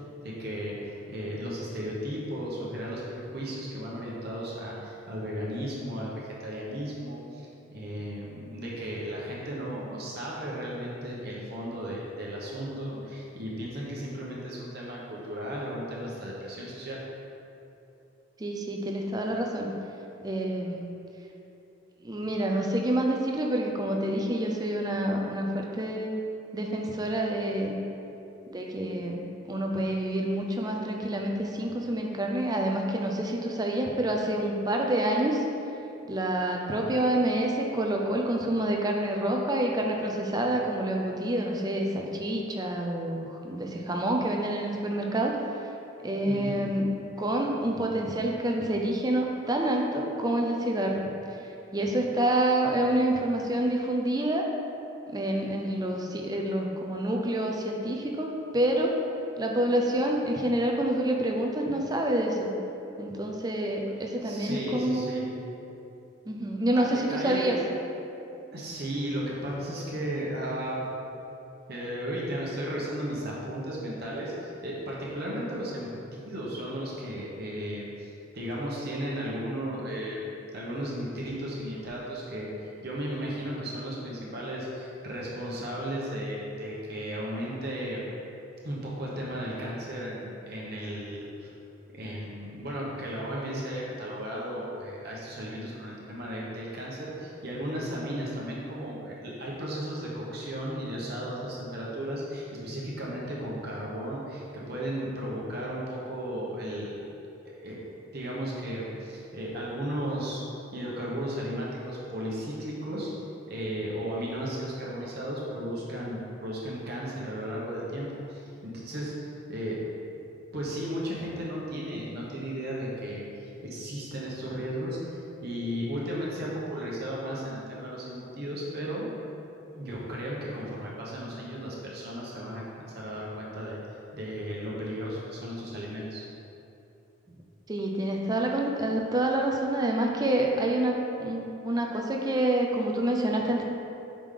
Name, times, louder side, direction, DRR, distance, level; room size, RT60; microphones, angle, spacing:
voice 1, 0.2-17.0 46.3-46.6 64.2-65.2 66.7-67.6 68.5-70.9 71.7-88.1 88.6-91.5 91.9-107.0 107.4-107.8 108.1-113.1 113.5-119.8 120.5-129.1 129.7-133.8 134.1-136.3, equal, 55° right, -5 dB, 1.0 m, -35 dB
voice 2, 18.4-19.7 20.2-20.9 22.0-26.2 26.5-27.7 28.5-29.2 29.5-35.4 36.1-45.3 46.0-46.9 47.2-51.0 51.7-54.5 55.1-58.9 59.4-62.5 63.0-65.3 66.3-67.6 137.7-143.6, right 1 dB, 20° right, 1 dB, 0.5 m, -27 dB
5.1 x 5.0 x 3.7 m, 2.9 s
head